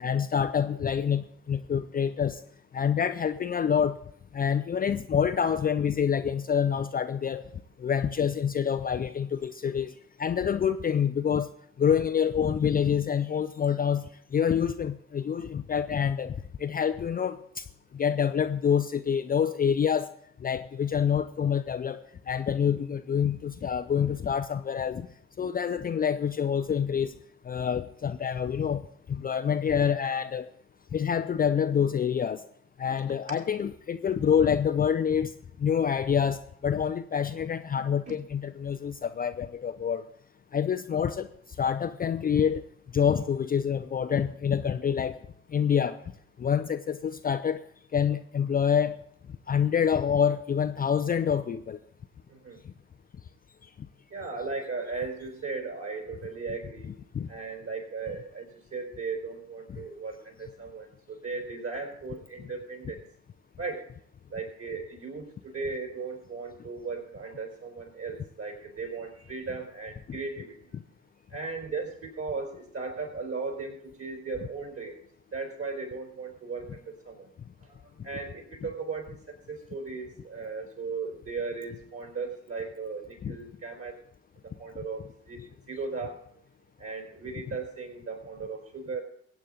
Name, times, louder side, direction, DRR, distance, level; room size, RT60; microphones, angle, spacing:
voice 1, 0.0-2.4 2.7-4.0 4.3-7.4 7.8-9.9 10.2-11.5 11.8-17.7 17.9-20.1 20.4-25.1 25.4-27.1 27.4-28.8 29.1-30.5 30.9-32.4 32.8-35.3 35.6-40.0 40.5-41.3 41.6-42.6 42.9-45.2 45.5-46.0 46.4-47.6 47.9-49.0 49.5-51.8 56.8-57.3 59.7-59.8 70.1-70.2 70.7-70.8 83.2-83.4, left 7 dB, 25° left, 9 dB, 0.6 m, -27 dB
voice 2, 37.7-38.2 44.1-44.2 52.4-52.6 54.1-56.9 57.3-58.5 58.7-63.0 63.6-63.8 64.3-70.5 71.3-74.9 75.3-77.3 78.0-79.1 79.5-83.9 84.6-85.0 85.3-85.4 85.7-86.1 86.8-89.0, right 4 dB, 40° right, 2 dB, 4.6 m, -36 dB
22.5 x 8.7 x 3.9 m, 0.68 s
figure-of-eight pair, 50°, 36 cm